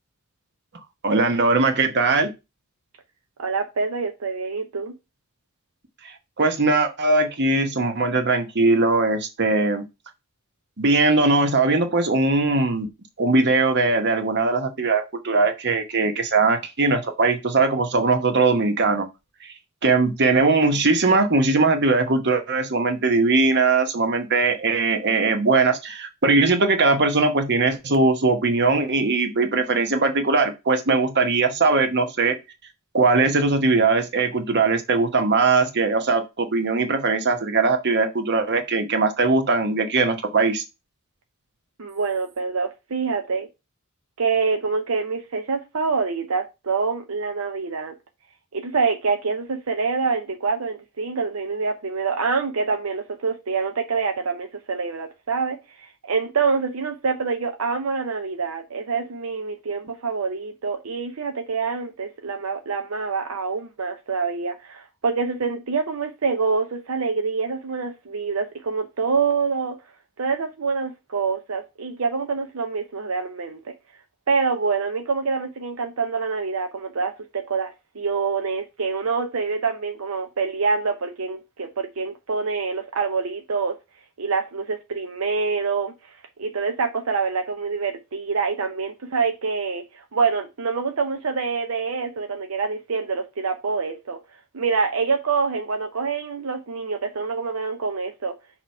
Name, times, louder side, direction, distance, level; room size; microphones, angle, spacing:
voice 1, 1.0-2.3 6.0-9.9 10.8-12.9 13.2-19.1 19.8-32.4 32.9-40.6, right 3 dB, 55° right, 1.1 m, -20 dB
voice 2, 3.4-4.9 41.8-43.5 44.2-47.9 48.5-69.8 70.2-73.7 74.3-83.7 84.2-94.2 94.5-98.3, right 4 dB, 75° right, 0.7 m, -26 dB
6.1 x 3.0 x 5.4 m
head